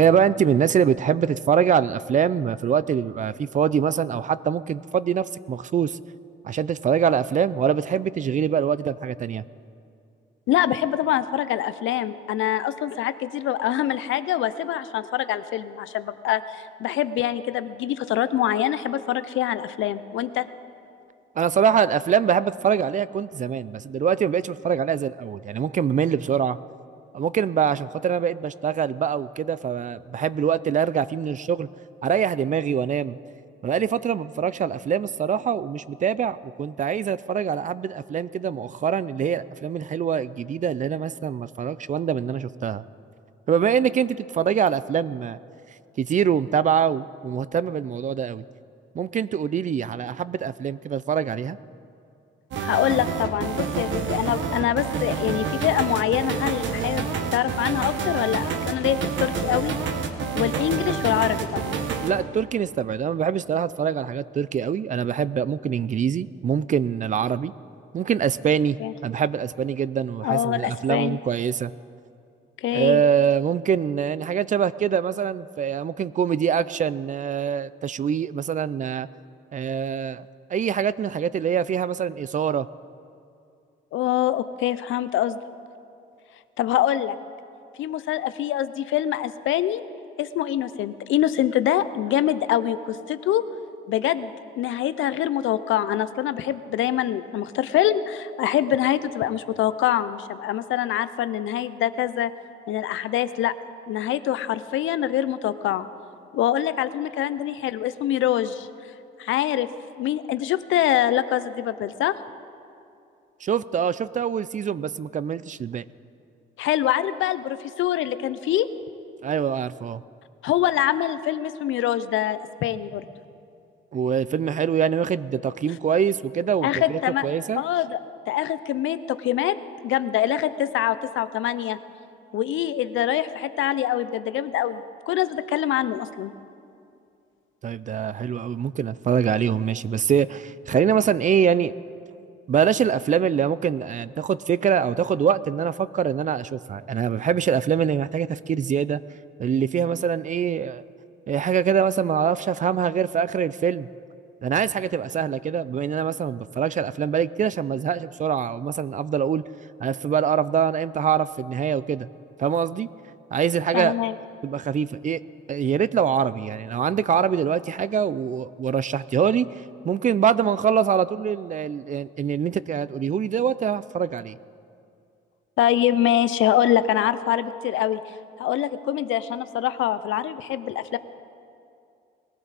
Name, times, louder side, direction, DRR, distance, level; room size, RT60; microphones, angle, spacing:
voice 1, 0.0-6.0 6.4-9.4 21.4-26.6 27.1-31.7 32.0-33.2 33.6-42.8 43.5-45.4 46.0-48.4 48.9-51.6 62.0-67.5 67.9-68.8 69.0-71.7 72.7-79.1 79.5-82.7 113.4-115.8 119.2-120.0 123.9-127.6 137.6-141.7 142.5-149.0 149.4-150.8 151.3-153.9 154.4-159.4 159.8-162.1 162.4-162.9 163.3-163.9 164.4-165.2 165.5-174.4, right 8 dB, 40° right, 18 dB, 0.4 m, -24 dB
voice 2, 10.5-20.5 52.6-59.7 60.3-61.8 68.8-68.9 70.2-71.2 72.6-73.0 83.9-85.4 86.6-87.2 87.8-89.8 90.2-93.4 93.9-102.3 102.7-103.5 103.9-105.9 106.3-108.7 109.2-109.7 110.0-112.2 116.6-118.7 120.4-123.1 126.6-127.3 127.5-128.0 128.3-129.6 129.8-131.8 132.3-136.3 163.7-164.1 175.6-178.0 178.4-181.0, left 12 dB, 75° left, 14 dB, 0.6 m, -24 dB
sound 1, 52.5-62.1, right 5 dB, 70° right, 1.4 m, -28 dB
20.5 x 15.0 x 4.1 m, 2.5 s
cardioid pair, 90°, 20 cm